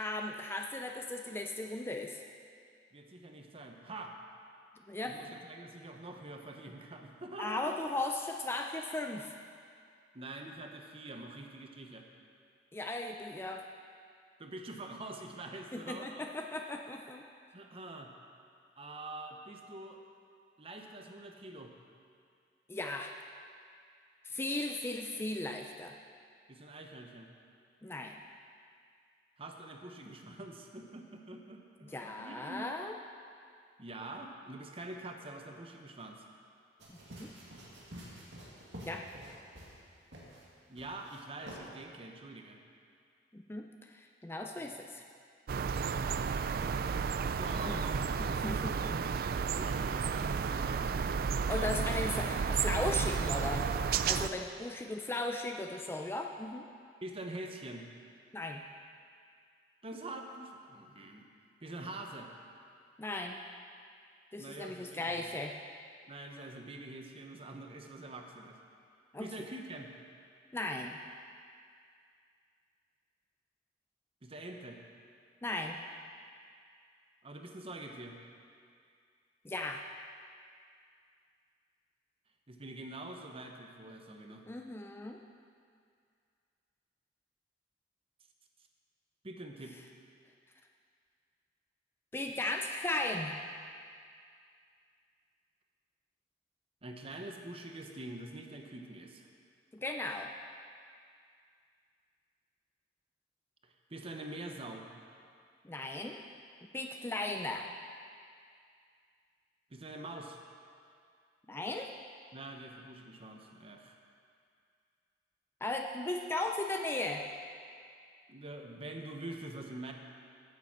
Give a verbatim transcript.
Ähm, heißt ja nicht, dass das die letzte Runde ist. Wird sicher nicht sein. Ha! Ja. Dass der Trainer sich auch noch höher verlieren kann. Aber du hast schon zwei, vier, fünf. Nein, ich hatte vier, aber richtige Striche. Ja, ich bin, ja. Du bist schon voraus, ich weiß. äh, bist du leichter als hundert Kilo? Ja. Viel, viel, viel leichter. Bist du ein Eichhörnchen? Nein. Hast du einen buschigen Schwanz? Ja. Ja? Und du bist keine Katze, aber hast einen buschigen Schwanz? Ja. Ja, ich weiß, ich denke, entschuldige. Mhm. Genau so ist es. Und das ist ein flauschig, oder? Also wenn buschig und flauschig oder so, ja? Mhm. Bist du ein Häschen? Nein. Das hat... Bist du ein Hase? Nein. Das naja, ist nämlich das Gleiche. Nein, das ist ein Babyhäschen, was anderes, was erwachsen ist. Okay. Bist du ein Küken? Nein. Bist du eine Ente? Nein. Aber du bist ein Säugetier? Ja. Jetzt bin ich genauso weit wie vorher, sage ich noch. Mhm. Bitte einen Tipp. Bin ganz klein. Ein kleines, buschiges Ding, das nicht ein Küken ist. Genau. Bist du eine Meersau? Nein, bin kleiner. Bist du eine Maus? Nein. Nein, der hat buschigen Schwanz. Ja. Aber du bist ganz in der Nähe. Ja, wenn du wüsstest, was ich meine.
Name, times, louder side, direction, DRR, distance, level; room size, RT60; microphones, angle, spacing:
voice 1, 0.0-2.2 4.9-5.2 7.4-9.3 12.7-13.6 15.7-17.2 22.7-23.1 24.2-26.0 27.8-28.2 31.9-33.0 36.9-37.3 38.8-39.0 43.3-45.0 47.6-47.8 48.2-49.0 51.5-53.7 54.1-56.7 58.3-58.6 63.0-63.4 64.3-65.5 69.1-69.3 70.5-71.0 75.4-75.8 79.4-79.8 84.5-85.2 92.1-93.4 99.7-100.3 105.6-106.2 106.7-107.7 111.5-111.9 115.6-117.2, left 2 dB, 15° left, 3 dB, 0.4 m, -37 dB
voice 2, 2.9-4.2 5.0-7.9 10.1-12.1 14.4-16.3 17.5-18.1 18.8-20.0 20.6-21.7 26.5-27.3 29.4-32.6 33.8-36.2 40.7-42.6 44.5-44.8 47.2-48.1 49.5-51.0 51.6-52.3 57.0-57.9 59.8-61.3 61.6-62.3 64.4-65.0 66.1-68.6 69.2-69.9 74.2-74.8 77.2-78.2 82.5-84.4 89.2-89.8 96.8-99.3 103.6-104.9 109.7-110.4 112.3-114.0 118.3-119.9, right 2 dB, 35° right, 3 dB, 0.9 m, -45 dB
sound 1, 36.8-39.8 40.1-40.4 40.8-41.2 41.5-41.6, equal, 90° right, 2.2 m, -49 dB
sound 2, 45.5-54.3, right 6 dB, 55° right, 0.3 m, -32 dB
9.4 x 6.8 x 7.4 m, 2.3 s
head